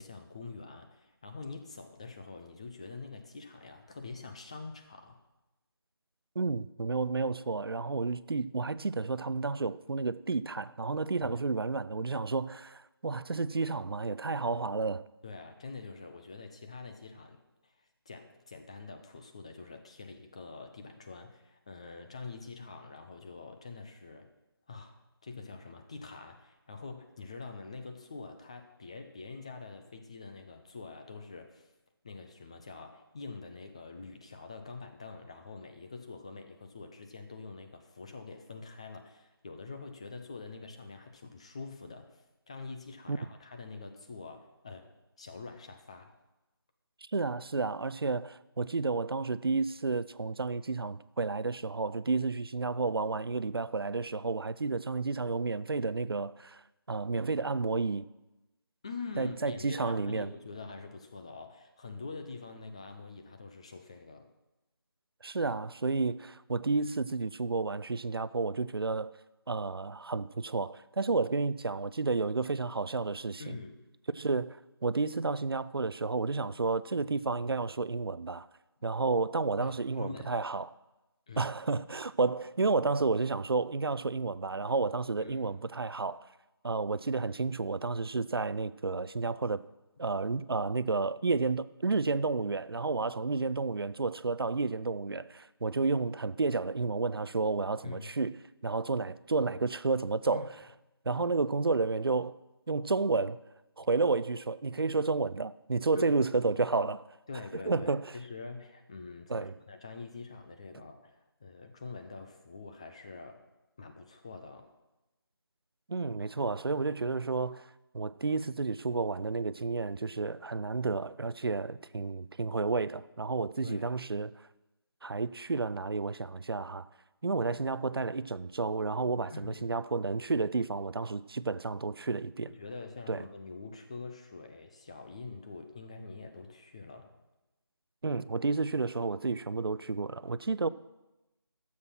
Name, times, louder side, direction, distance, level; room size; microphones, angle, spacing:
voice 1, 0.0-5.2 11.2-11.4 14.5-14.6 15.2-24.3 24.7-31.7 32.0-44.9 45.2-46.1 58.8-64.3 73.4-73.8 79.6-80.3 81.3-81.5 85.2-85.5 90.0-90.1 97.8-98.1 100.3-100.5 105.9-106.2 107.3-113.4 113.8-114.7 123.6-123.9 129.3-129.7 132.5-137.2, left 4 dB, 15° left, 0.5 m, -45 dB
voice 2, 6.4-15.1 43.1-43.2 47.0-58.1 59.2-60.3 65.2-69.1 69.5-73.6 74.2-78.5 78.8-80.7 81.4-86.3 86.6-89.6 90.0-98.4 98.6-100.5 101.1-102.4 102.7-103.4 103.8-107.1 107.7-108.1 109.3-109.5 115.9-124.3 125.0-126.9 127.2-132.5 133.1-133.2 138.0-140.7, right 3 dB, 70° right, 0.5 m, -31 dB
12.5 x 7.4 x 6.0 m
figure-of-eight pair, 160°, 13 cm